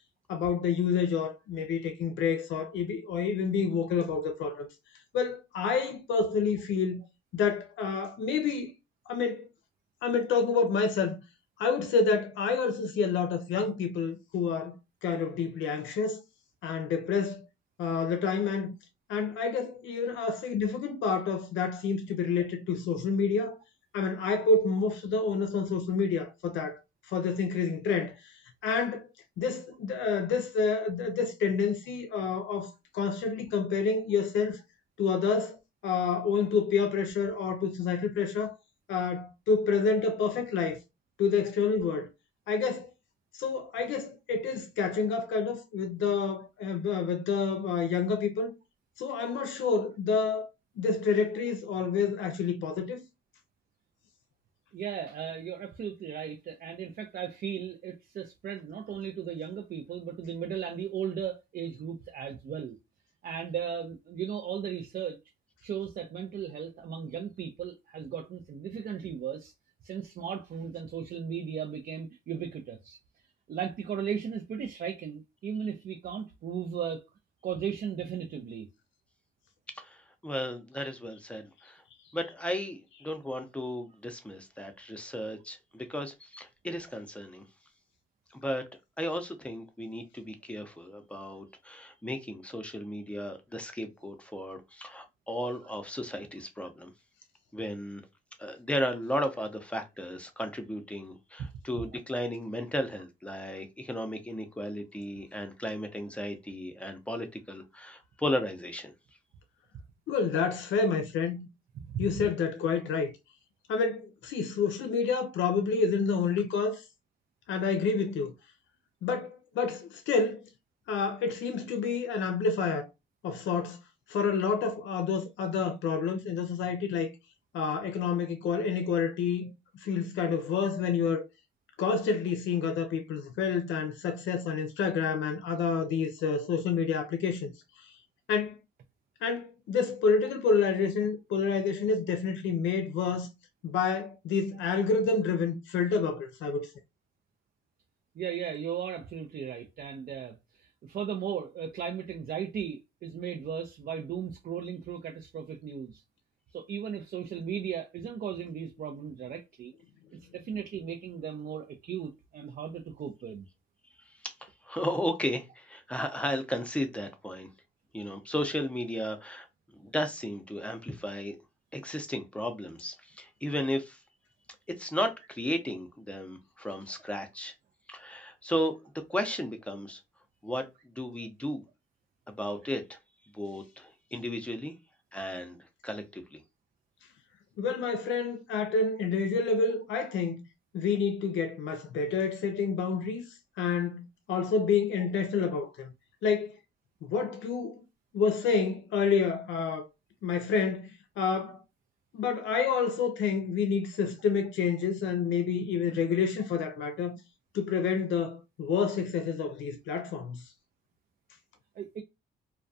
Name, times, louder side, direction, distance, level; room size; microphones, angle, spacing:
voice 1, 0.3-4.7 5.1-7.0 7.3-8.7 9.1-9.5 10.0-11.2 11.6-14.7 15.0-16.2 16.6-17.5 17.8-18.7 19.1-23.6 23.9-26.8 27.0-29.1 29.4-34.6 35.0-35.6 35.8-38.5 38.9-40.8 41.2-42.1 42.5-42.9 43.3-48.5 49.0-50.5 50.8-53.0 110.1-111.5 112.0-113.1 113.7-116.8 117.5-118.3 119.0-120.4 120.9-122.9 123.2-123.8 124.1-127.1 127.5-131.2 131.8-137.5 137.8-138.0 138.3-138.6 139.2-143.3 143.6-146.7 187.6-190.4 190.7-195.9 196.2-196.6 197.0-197.8 198.1-199.8 200.2-201.6 202.1-207.2 207.5-210.5, left 5 dB, 70° left, 0.5 m, -28 dB
voice 2, 54.7-62.8 63.2-65.2 65.6-69.5 69.8-73.0 73.5-77.0 77.4-78.7 111.9-112.3 148.2-156.0 156.5-159.7 160.3-163.4 211.8-212.0, right 8 dB, 50° right, 0.4 m, -36 dB
voice 3, 79.7-81.8 82.1-87.5 88.3-88.7 89.0-96.9 97.5-98.1 98.4-108.9 164.0-167.5 167.9-169.5 169.7-171.4 171.7-174.0 174.8-177.5 177.9-178.8 179.1-180.0 180.4-181.6 182.3-183.0 183.3-184.7 185.1-186.4, equal, 5° left, 0.6 m, -35 dB
2.2 x 2.1 x 2.6 m
cardioid pair, 90°, 20 cm